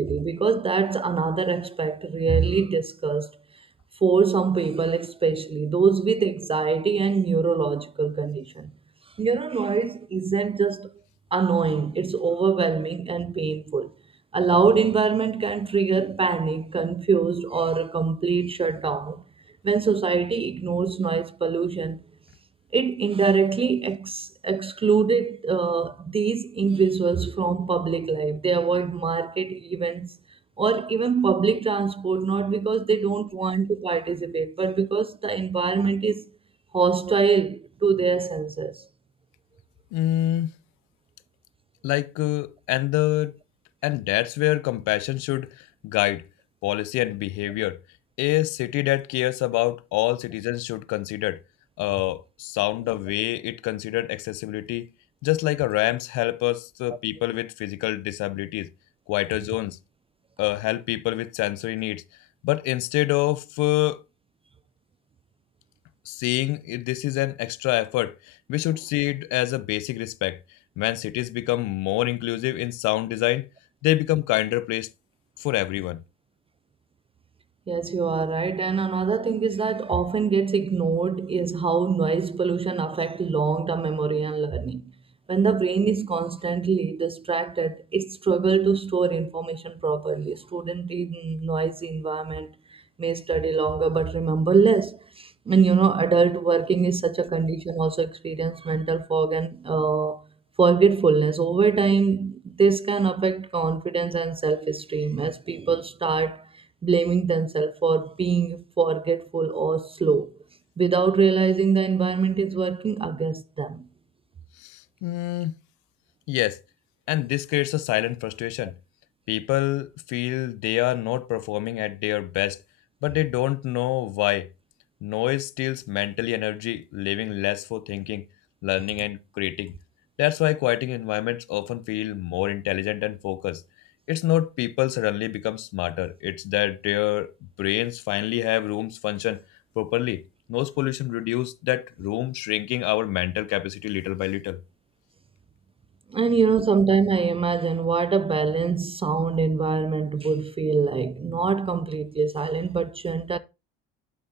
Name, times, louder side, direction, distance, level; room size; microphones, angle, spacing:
voice 1, 0.0-3.3 4.0-8.7 9.2-10.9 11.3-13.9 14.3-19.2 19.6-22.0 22.7-30.1 30.6-36.3 36.7-38.8 77.7-84.8 85.3-100.2 100.6-110.3 110.8-113.8 146.1-153.4, right 5 dB, 20° right, 0.4 m, -24 dB
voice 2, 39.9-40.5 41.8-43.4 43.8-46.2 46.6-47.8 48.2-51.4 51.8-54.9 55.2-58.7 59.1-59.8 60.4-62.0 62.4-64.0 66.1-70.4 70.8-73.5 73.8-74.9 75.4-76.0 114.6-115.5 116.3-116.6 117.1-118.7 119.3-122.6 123.0-124.5 125.0-128.2 128.6-129.7 130.2-133.6 134.1-137.3 137.6-139.4 139.8-140.2 140.5-144.6, left 17 dB, 60° left, 0.6 m, -26 dB
11.0 x 5.4 x 2.8 m
supercardioid pair, 85°, 33 cm